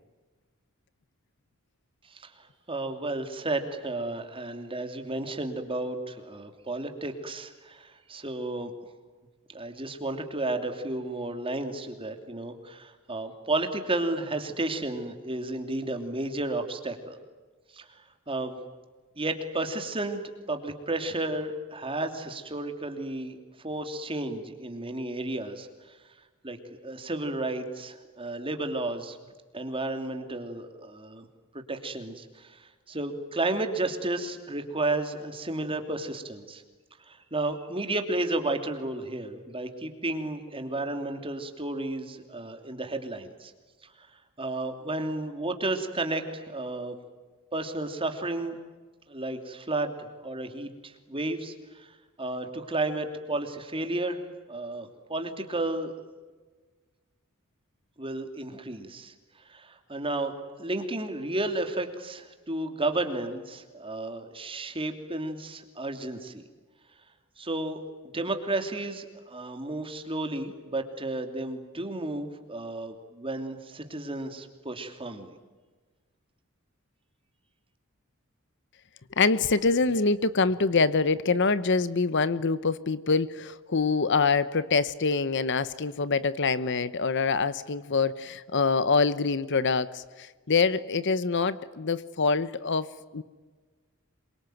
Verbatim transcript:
Uh, well said. Uh, and as you mentioned about uh, politics, so I just wanted to add a few more lines to that. You know, uh, political hesitation is indeed a major obstacle. Um, Yet, persistent public pressure has historically forced change in many areas like uh, civil rights, uh, labor laws, environmental uh, protections. So, climate justice requires a similar persistence. Now, media plays a vital role here by keeping environmental stories uh, in the headlines. Uh, when voters connect uh, personal suffering like flood or a heat waves uh, to climate policy failure, uh, political will increase. Uh, now, linking real effects to governance uh, shapens urgency. So, democracies uh, move slowly, but uh, they do move uh, when citizens push firmly. And citizens need to come together. It cannot just be one group of people who are protesting and asking for better climate or are asking for uh, all green products. There, it is not the fault of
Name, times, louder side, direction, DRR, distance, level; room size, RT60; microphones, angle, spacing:
voice 1, 2.1-8.7 9.5-17.2 17.7-18.6 19.2-26.0 26.4-26.6 26.8-29.2 29.5-31.3 31.5-36.6 37.1-43.5 44.0-44.1 44.4-47.0 47.5-48.6 49.1-54.2 54.5-55.9 58.0-59.1 59.4-60.3 60.6-66.4 67.4-67.8 68.1-75.4, right 2 dB, 25° right, 6 dB, 2.9 m, -32 dB
voice 2, 79.2-93.2, left 4 dB, 55° left, 16 dB, 0.9 m, -25 dB
26.5 x 24.0 x 9.2 m, 1.3 s
head